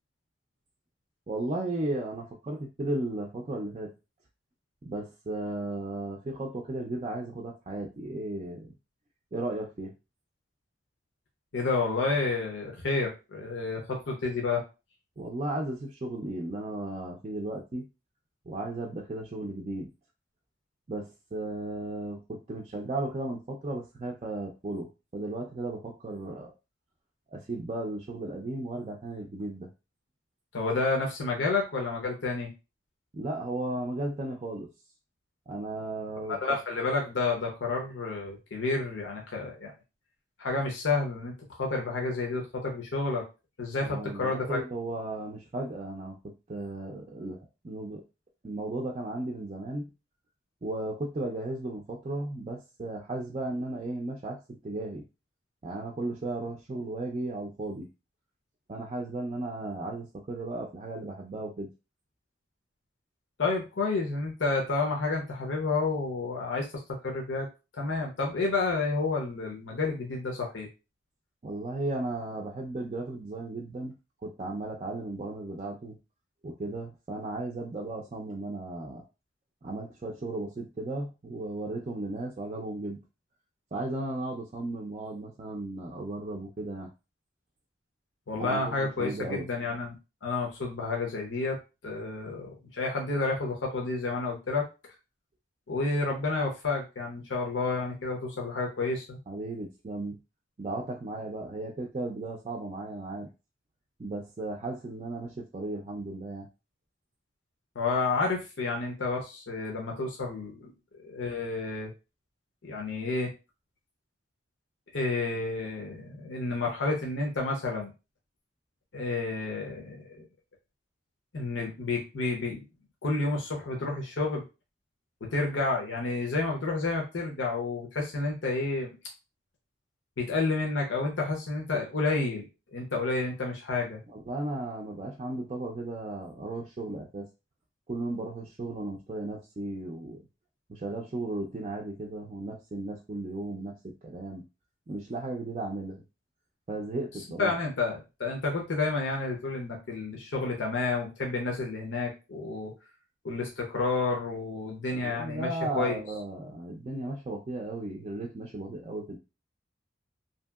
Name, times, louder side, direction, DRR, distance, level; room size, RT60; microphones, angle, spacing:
voice 1, 1.3-3.9 4.8-8.7 9.3-9.9 15.2-17.9 18.5-19.9 20.9-26.5 27.3-29.7 33.1-34.7 35.5-36.4 43.8-48.0 48.4-49.9 50.6-55.0 55.6-57.9 58.7-61.7 71.4-73.9 74.2-76.0 76.4-79.0 79.6-83.0 83.7-86.9 88.4-89.5 99.3-100.2 100.6-103.3 104.0-106.5 134.1-137.3 137.9-140.2 140.7-144.4 144.9-146.0 146.7-147.5 154.9-159.2, right 2 dB, 35° right, -1 dB, 0.4 m, -35 dB
voice 2, 11.5-14.6 30.5-32.5 36.4-39.7 40.4-43.2 43.6-44.6 63.4-66.7 67.0-67.5 67.8-70.7 88.3-90.0 90.2-91.6 91.8-94.7 95.7-99.2 107.8-110.7 111.0-111.9 112.6-113.3 114.9-117.9 118.9-120.2 121.3-122.6 123.0-124.4 125.2-129.0 130.2-132.5 132.7-134.0 147.4-152.7 153.2-155.5 155.7-156.0, left 3 dB, 85° left, 0 dB, 0.7 m, -30 dB
2.8 x 2.7 x 2.3 m, 0.28 s
head